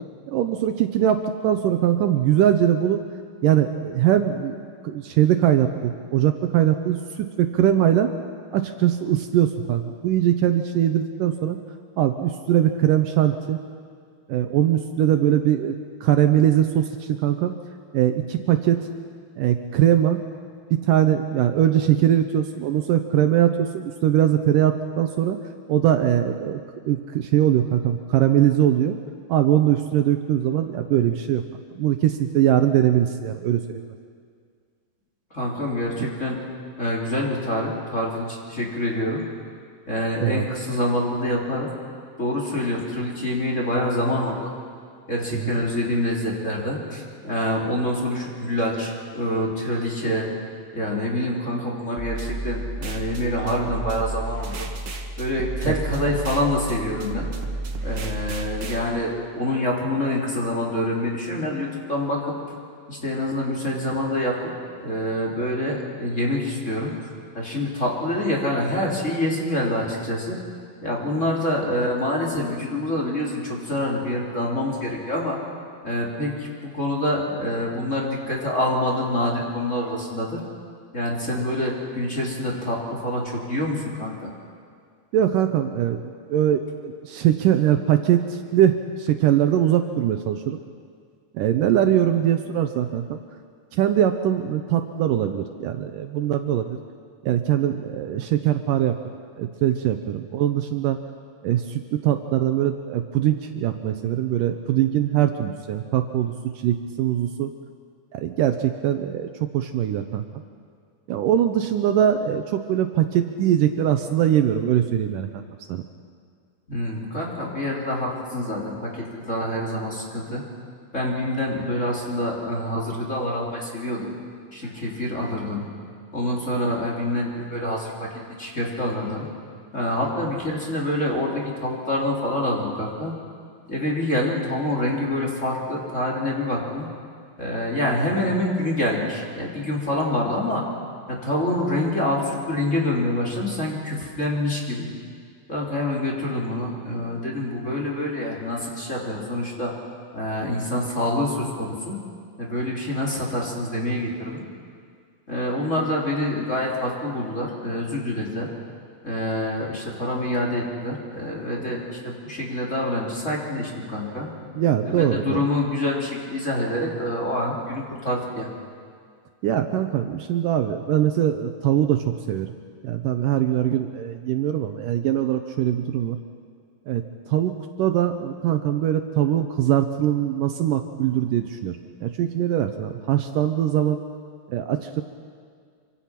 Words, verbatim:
Ondan sonra kekini yaptıktan sonra kankam güzelce bunu, yani hem şeyde kaynattığın, ocakta kaynattığın süt ve kremayla açıkçası ıslıyorsun kanka. Bu iyice kendi içine yedirdikten sonra abi üstüne bir krem şanti, e, onun üstüne de böyle bir karamelize sos için kanka e, iki paket e, krema, bir tane, yani önce şekeri eritiyorsun, ondan sonra kremaya atıyorsun, üstüne biraz da tereyağı attıktan sonra o da e, k- şey oluyor kankam, karamelize oluyor. Abi onu da üstüne döktüğün zaman ya böyle bir şey yok kanka. Bunu kesinlikle yarın denemelisin, yani öyle söyleyeyim ben. Kankam gerçekten e, güzel bir tarif. Tarifin için teşekkür ediyorum. Yani en Eyvallah. kısa zamanda da yaparım. Doğru söylüyorsun. Trileçe yemeği de bayağı zaman aldı. Gerçekten özlediğim lezzetlerden. Ee, ondan sonra şu güllaç, e, trileçe, ya ne bileyim kanka bunlar gerçekten e, yemeği harbiden bayağı zaman alıyor. Böyle tel kadayıf falan da seviyorum ben. Ee, yani onun yapımını en kısa zamanda öğrenmeyi düşünüyorum. Yani YouTube'dan bakıp işte en azından müsait zamanda yapıp e, böyle yemek istiyorum. Ya şimdi tatlı dedin ya kanka her şeyi yesim geldi açıkçası. Ya bunlar da e, maalesef vücudumuza da biliyorsun çok zararlı, bir yerde almamız gerekiyor ama e, pek bu konuda e, bunlar dikkate almadığım nadir konular arasındadır. Yani sen böyle gün içerisinde tatlı falan çok yiyor musun kanka? Yok kankam, e, öyle şeker, yani paketli şekerlerden uzak durmaya çalışıyorum. E, neler yiyorum diye sorarsan kankam, kendi yaptığım tatlılar olabilir. Yani e, bunlar ne olabilir? Yani kendim e, şekerpare yapıyorum, e, trileçe yapıyorum. Onun dışında e, sütlü tatlılardan böyle e, puding yapmayı severim. Böyle pudingin her türlüsü, yani kakaolusu, çileklisi, muzlusu. Yani gerçekten e, çok hoşuma gider kankam. Ya onun dışında da e, çok böyle paketli yiyecekler aslında yemiyorum. Öyle söyleyeyim yani kankam sana. Hmm, kanka bir yerde de haklısın zaten. Paketli gıdalar her zaman sıkıntı. Ben BİM'den böyle aslında e, hazır gıdalar almayı seviyordum. İşte kefir alırdım. Ondan sonra e, BİM'den böyle hazır paketli çiğ köfte alırdım. E, hatta bir keresinde böyle oradaki tavuklardan falan aldım kanka. Eve bir geldim tavuğun rengi böyle farklı. Tarihine bir baktım. E, yani hemen hemen günü gelmiş. Yani bir gün falan vardı ama ya, tavuğun rengi absürt bir renge dönmeye başladı. Sanki küflenmiş gibi. Kanka hemen götürdüm bunu. Ee, dedim bu böyle böyle yani nasıl iş yapıyor? Sonuçta e, insan sağlığı söz konusu. E, böyle bir şey nasıl satarsınız demeye getirdim. E, onlar da beni gayet haklı buldular. E, özür dilediler. E, işte paramı iade ettiler. E, ve de işte bu şekilde davranınca sakinleştim kanka. Ya E, ben de doğru doğru. durumu güzel bir şekilde izah ederek e, o an günü kurtardık yani. Ya kanka şimdi abi ben mesela e, tavuğu da çok severim. Yani tabii her gün her gün e, yemiyorum ama yani genel olarak şöyle bir durum var. Evet, tavukta da kankam böyle tavuğun kızartılması makbuldür diye düşünüyorum. Ya çünkü ne dersen abi, haşlandığı zaman e, açıkçası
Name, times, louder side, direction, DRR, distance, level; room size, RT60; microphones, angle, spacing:
voice 1, 0.3-3.0 3.4-4.6 4.8-7.0 7.4-8.1 8.5-11.6 12.0-13.6 14.3-15.8 16.0-17.5 17.9-18.9 19.4-20.2 20.7-25.4 25.7-26.6 26.9-29.0 29.3-31.4 31.8-33.8 36.0-36.1 40.2-40.5 45.3-45.6 55.6-55.7 85.1-90.6 91.4-93.2 93.7-96.8 97.2-99.0 99.4-101.0 101.4-106.3 106.6-107.5 108.1-110.2 111.1-115.4 115.7-115.8 164.6-165.4 169.4-172.5 172.8-176.2 176.9-177.5 177.8-184.0 184.5-185.0, right 11 dB, 75° right, 7 dB, 2.3 m, -21 dB
voice 2, 35.3-36.4 36.8-39.2 39.9-41.7 42.2-44.5 45.1-50.3 50.7-54.7 55.2-57.3 57.8-62.3 62.9-64.5 64.8-67.1 67.3-70.4 70.8-75.4 75.8-80.4 80.9-84.3 116.7-120.4 120.9-124.1 124.5-125.7 126.1-128.1 128.4-129.3 129.7-133.1 133.7-136.9 137.4-140.6 141.1-144.9 145.5-149.7 150.1-152.0 152.4-154.4 155.3-158.5 159.0-164.3 164.9-168.5, left 1 dB, 20° left, -3 dB, 3.4 m, -26 dB
sound 1, 52.0-58.8, right 2 dB, 45° right, 1.4 m, -32 dB
26.5 x 25.0 x 5.9 m, 2.1 s
omnidirectional pair, 4.2 m